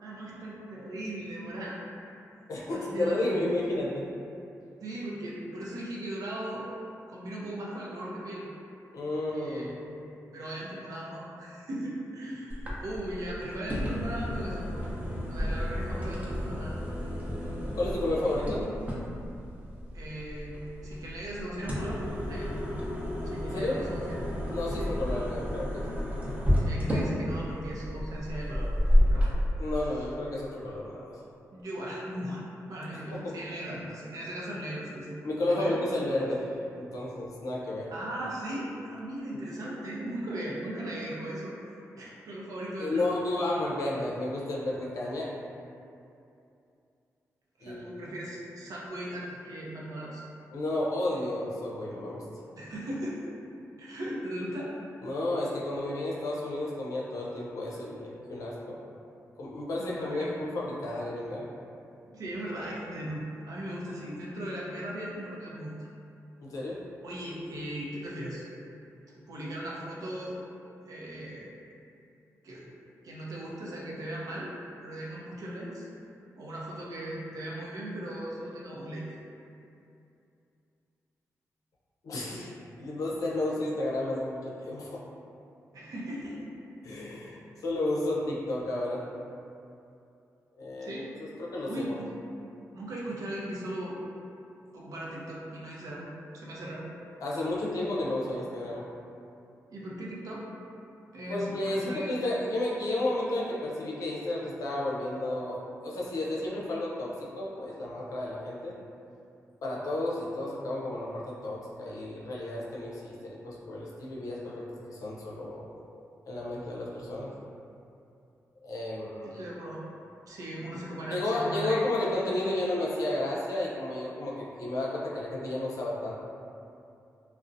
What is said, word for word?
Ah, no, está terrible, demorada. Sería terrible, imagínate. Sí, porque por eso dije que dorado combina un poco más con el color de piel. Mm, Eh, pero obviamente morado no. Uy, ya, pero igual el, el morado me gusta. Uno de los colores favoritos de mi mamá. ¿Cuál es tu color favorito? Eh, si es que el negro se considera un color, negro. Si es que ¿En el serio? negro se considera. No, sí es un color, creo que es otro color. Sí, hay gente que dice que no porque es su ausencia de color. Pero No, no, yo creo que es otro color nada más. yo igual. Bueno, yo también. Sí, el negro. Entonces, en ese caso el negro, sí, sí. Mi color favorito es el verde, entonces nada que ver. Ah, sí. Ah, mira, interesante. Nunca había- nunca nadie dijo eso. Color favorito Y verde. no, yo amo el verde, me gusta el verde caña. O sea, Y tú prefieres Subway antes que McDonald's. no odio Subway, no me gusta. ¿No te gusta? No, es que cuando vivía en Estados Unidos comía todo el tiempo eso y qué, qué un asco. Com- Me parece comida muy fabricada, gringa. Sí, es verdad, hay gente, ¿no? A mí me gusta así. Dentro de la comida rápida es como lo que más me gusta. ¿En serio? Oye, eh, ¿qué prefieres? ¿Publicar una foto eh, que, que no te guste, o sea, que te vean mal, pero que tengan muchos likes? ¿O una foto que te vea muy bien, pero solo tenga un like? Yo no sé, no uso Instagram hace mucho tiempo. Solo uso TikTok ahora. Eh, ¿Sí? entonces creo que lo Uy, segundo. nunca he escuchado a alguien que solo ocupara TikTok y no Instagram. Se me hace raro. Hace mucho tiempo que no uso Instagram. ¿Y por qué TikTok? Es por Porque eso siento que que... Instagram, yo me llegué a un momento en el que percibí que Instagram se estaba volviendo, o sea, si desde siempre fue algo tóxico, pues la máscara de la gente, para todos y todos sacaban como la parte tóxica y realidades que no existen y cosas por el estilo y vidas perfectas que son solo en la mente de las personas. Estoy Em, de acuerdo. Sí, uno se compara, se llegó, compara llegó como que el y... contenido ya no me hacía gracia y como llegó como que y me daba cuenta que la gente ya no usaba tanto.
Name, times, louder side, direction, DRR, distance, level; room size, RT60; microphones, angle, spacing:
voice 1, 0.0-1.8 2.7-3.5 4.8-6.7 7.1-8.5 9.1-9.7 10.3-16.8 19.9-20.6 20.8-22.0 22.3-22.6 23.2-24.2 24.7-24.9 26.5-28.7 29.1-29.3 29.6-29.7 31.5-32.4 32.7-35.2 35.5-35.8 37.9-41.5 42.0-43.2 47.6-50.2 52.5-53.2 53.8-54.7 59.8-60.3 62.1-65.7 67.0-68.5 69.3-70.4 70.9-71.5 72.4-72.7 73.0-74.5 74.8-75.9 76.4-79.2 85.7-86.5 90.8-91.1 91.7-92.1 92.7-94.0 94.7-96.1 96.3-96.9 99.7-100.4 101.1-102.1 119.2-119.8 120.3-121.8, right 1 dB, 75° right, -5 dB, 0.5 m, -38 dB
voice 2, 2.5-4.1 8.9-9.8 17.7-18.7 23.4-23.8 24.5-25.9 29.6-31.1 33.1-33.4 35.2-37.9 42.8-45.3 47.6-47.9 50.5-52.2 55.0-58.8 59.4-61.5 66.4-66.8 82.0-85.0 86.8-89.1 90.6-91.0 91.4-92.0 97.2-98.9 101.3-108.7 109.6-114.6 114.9-115.7 116.3-117.3 118.6-119.3 121.1-126.1, left 1 dB, 70° left, -5 dB, 0.5 m, -32 dB
sound 1, 12.5-29.3, equal, 25° right, 0.6 m, -31 dB
2.4 x 2.0 x 2.5 m, 2.6 s
cardioid pair, 65°, 6 cm